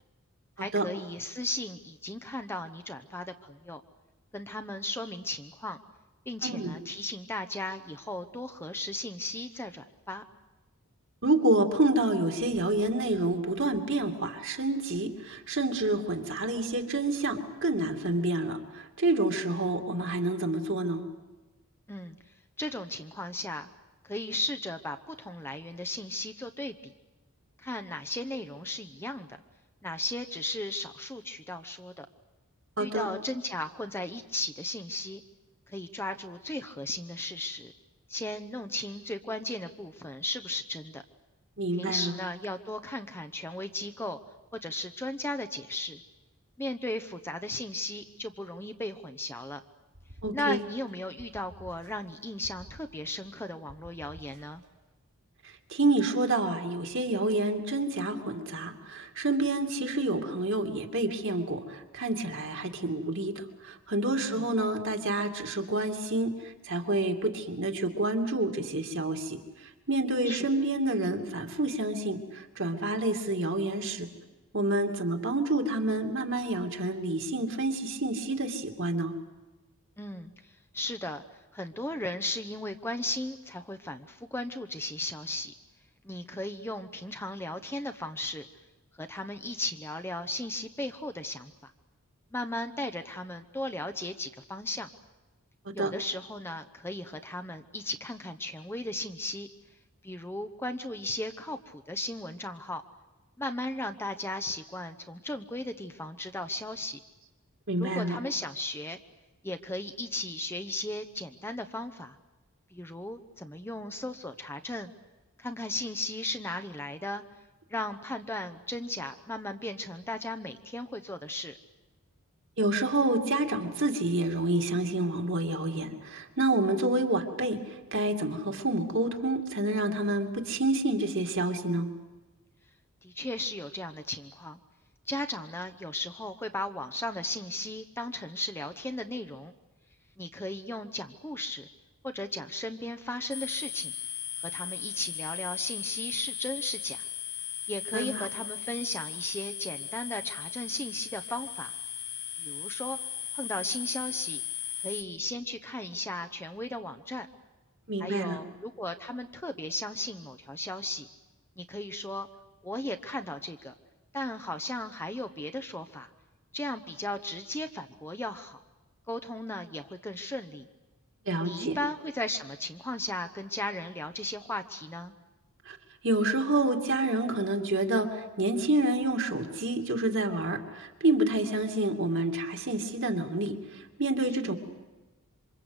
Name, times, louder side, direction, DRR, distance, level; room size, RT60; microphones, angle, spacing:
voice 1, 0.6-3.8 4.3-5.8 6.3-10.2 21.9-22.2 22.6-23.7 24.0-26.9 27.6-29.3 29.8-32.1 32.8-35.2 35.7-37.7 38.1-41.0 41.7-44.2 44.5-46.0 46.6-49.6 50.3-54.6 64.2-64.4 70.2-70.5 80.0-81.2 81.5-85.5 86.0-88.5 89.0-91.7 92.3-94.9 95.7-99.5 100.0-102.8 103.4-107.0 107.8-109.0 109.4-112.2 112.7-114.9 115.4-117.2 117.7-121.5 133.0-134.6 135.0-139.5 140.2-141.7 142.0-143.9 144.5-147.0 147.7-151.7 152.4-153.0 153.3-154.4 154.8-157.3 158.0-161.1 161.6-162.3 162.6-163.7 164.1-166.1 166.5-168.6 169.1-170.7 171.4-175.1, left 2 dB, 10° left, 8 dB, 1.0 m, -36 dB
voice 2, 6.4-6.7 11.2-21.0 32.8-33.1 41.6-42.1 50.2-50.6 55.7-69.4 69.9-74.1 74.5-79.1 95.7-95.9 107.7-108.2 122.6-131.9 147.9-148.3 157.9-158.4 171.3-171.8 175.7-175.8 176.0-184.5, right 2 dB, 60° right, 4 dB, 2.6 m, -28 dB
sound 1, 49.9-50.9 51.2-52.2 52.4-53.4 53.7-54.7, equal, 85° right, 4.3 m, -51 dB
sound 2, 143.3-155.0, left 11 dB, 50° left, 1.2 m, -37 dB
27.5 x 25.5 x 8.1 m, 1.1 s
head